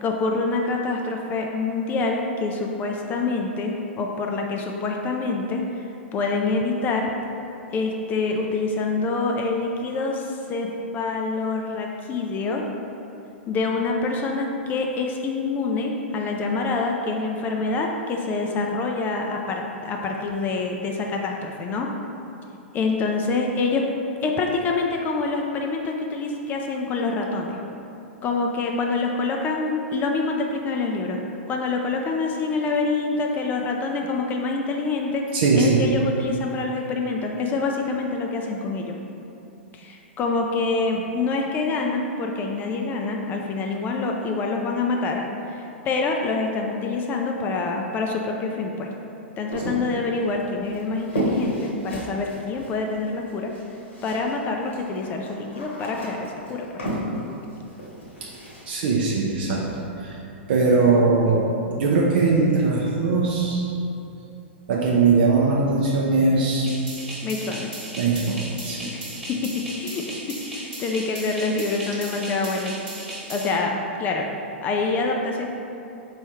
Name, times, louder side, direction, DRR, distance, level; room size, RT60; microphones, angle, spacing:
voice 1, 0.0-7.1 7.7-12.7 13.5-21.9 22.7-23.8 24.2-27.6 28.2-31.2 31.5-39.0 39.7-45.2 45.5-48.9 49.4-53.5 54.0-56.9 67.2-67.7 68.9-69.0 69.3-72.7 73.3-74.3 74.6-75.5, left 3 dB, 30° left, 1 dB, 0.3 m, -26 dB
voice 2, 35.3-35.9 58.2-58.3 58.7-59.7 60.0-60.2 60.5-61.4 61.8-63.7 64.7-66.7 68.0-68.9, right 4 dB, 60° right, -3 dB, 0.5 m, -20 dB
sound 1, 49.5-54.4 54.7-58.7, right 1 dB, 85° left, 1.2 m, -32 dB
sound 2, 66.7-73.5, right 1 dB, 5° right, 1.4 m, -36 dB
4.4 x 3.3 x 3.0 m, 2.8 s
hypercardioid pair, 105°, 6 cm